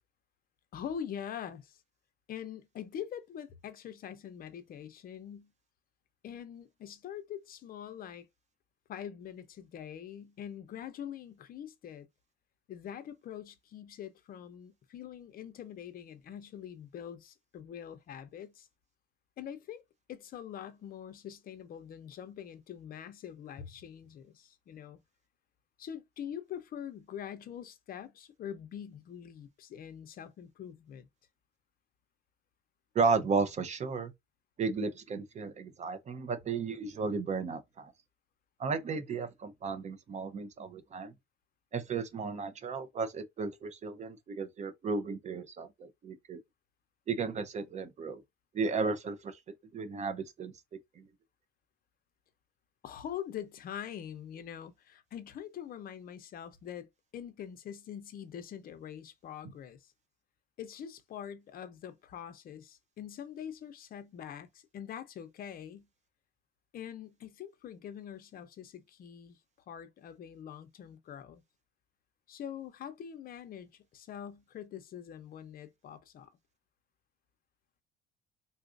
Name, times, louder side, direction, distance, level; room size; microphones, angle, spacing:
voice 1, 0.7-1.8 2.3-5.5 6.2-8.3 8.9-12.1 12.7-18.7 19.4-19.8 20.1-25.0 25.8-31.1 52.8-59.9 60.6-65.9 66.7-69.4 69.7-71.4 72.3-76.3, left 9 dB, 50° left, 0.6 m, -44 dB
voice 2, 32.9-34.1 34.6-37.9 38.6-41.1 41.7-46.4 47.1-48.2 48.5-49.4 49.7-50.5 51.0-51.1, right 4 dB, 40° right, 0.6 m, -34 dB
3.9 x 2.4 x 2.4 m
cardioid pair, 130°, 19 cm